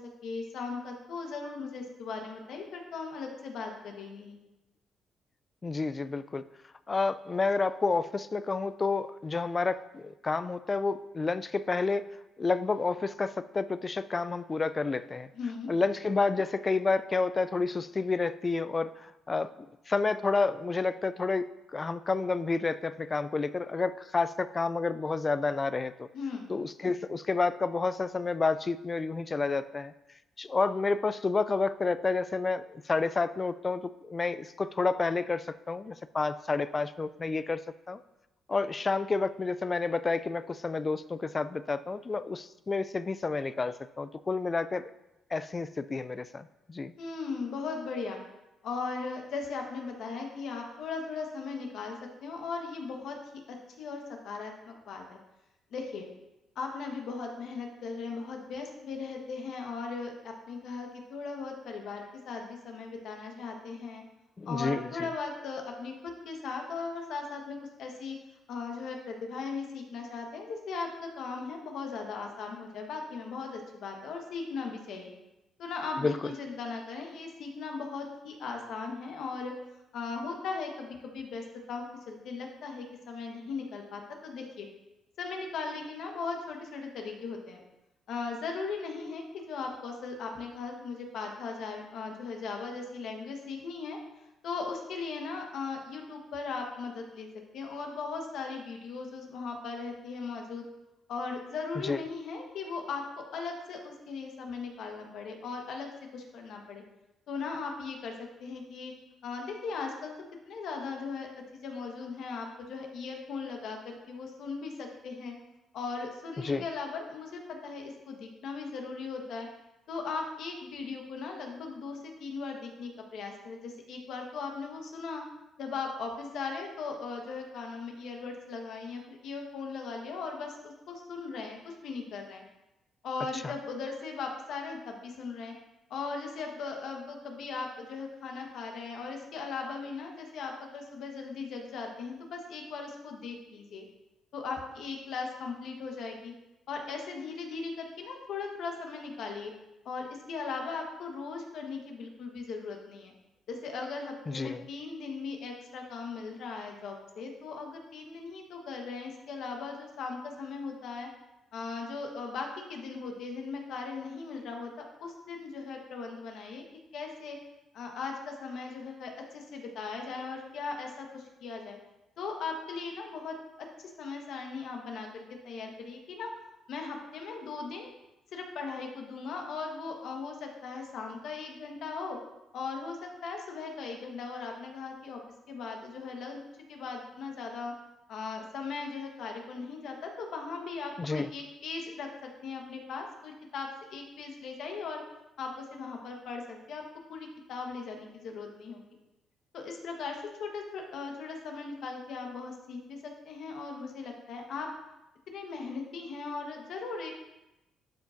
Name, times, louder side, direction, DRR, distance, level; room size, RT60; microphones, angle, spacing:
voice 1, 0.0-4.4 15.3-15.7 26.1-26.5 47.0-48.2 48.6-53.2 53.5-55.2 55.7-56.0 56.5-64.0 64.4-68.2 68.5-75.1 75.6-79.5 79.9-84.7 85.2-87.6 88.1-94.0 94.4-97.3 97.5-100.6 101.1-105.9 106.1-106.8 107.3-108.9 109.2-110.1 110.4-115.4 115.7-119.5 119.9-125.2 125.6-132.4 133.0-135.5 135.9-143.9 144.3-146.3 146.7-149.5 149.8-153.1 153.5-161.1 161.5-166.6 166.9-167.4 167.7-171.8 172.2-173.3 173.8-176.3 176.7-177.9 178.3-182.2 182.5-183.0 183.2-185.2 185.5-186.4 186.7-187.7 188.1-195.0 195.4-198.8 199.5-204.7 205.3-207.1, left 4 dB, 75° left, 2 dB, 1.2 m, -38 dB
voice 2, 5.6-6.5 6.9-12.0 12.4-15.3 15.7-19.5 19.9-26.1 26.5-29.9 30.4-37.6 37.9-38.0 38.5-44.9 45.3-46.9 64.4-65.1 76.0-76.3 101.8-102.0 116.4-116.6 133.3-133.5 154.3-154.7 191.0-191.3, left 4 dB, 30° left, 15 dB, 0.3 m, -30 dB
11.5 x 4.9 x 2.6 m, 0.94 s
cardioid pair, 90°, 0 cm